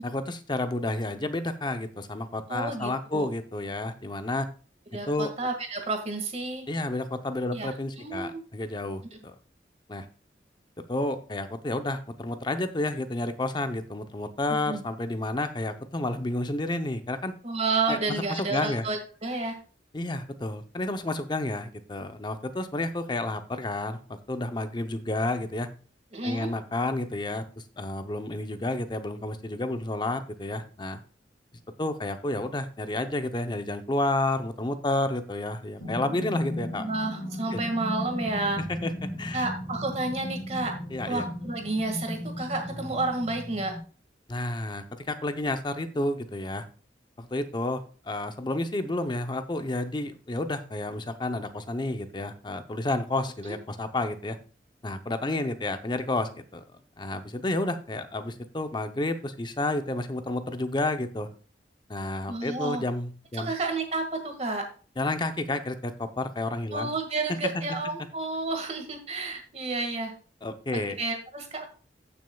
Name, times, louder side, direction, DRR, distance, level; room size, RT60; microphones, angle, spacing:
voice 1, 0.0-4.5 5.1-5.3 6.7-9.3 9.9-10.1 10.9-17.3 17.9-18.9 19.9-25.7 26.2-27.4 27.8-31.0 31.8-36.9 37.5-37.6 38.6-39.5 40.9-41.2 44.3-46.7 47.2-54.4 54.8-56.6 57.0-61.3 61.9-63.5 65.0-66.9 67.3-67.8 70.4-71.0, left 2 dB, 25° left, 9 dB, 0.7 m, -30 dB
voice 2, 2.5-3.3 4.9-6.7 7.5-7.7 8.0-8.4 14.5-14.8 17.4-19.5 26.1-26.5 36.8-38.6 39.3-40.7 41.1-43.7 62.3-62.8 63.4-64.7 66.7-70.1 71.0-71.6, right 3 dB, 40° right, 4 dB, 1.8 m, -30 dB
sound 1, 35.8-43.8, left 1 dB, 45° left, 4.9 m, -36 dB
15.5 x 6.4 x 2.3 m, 0.39 s
head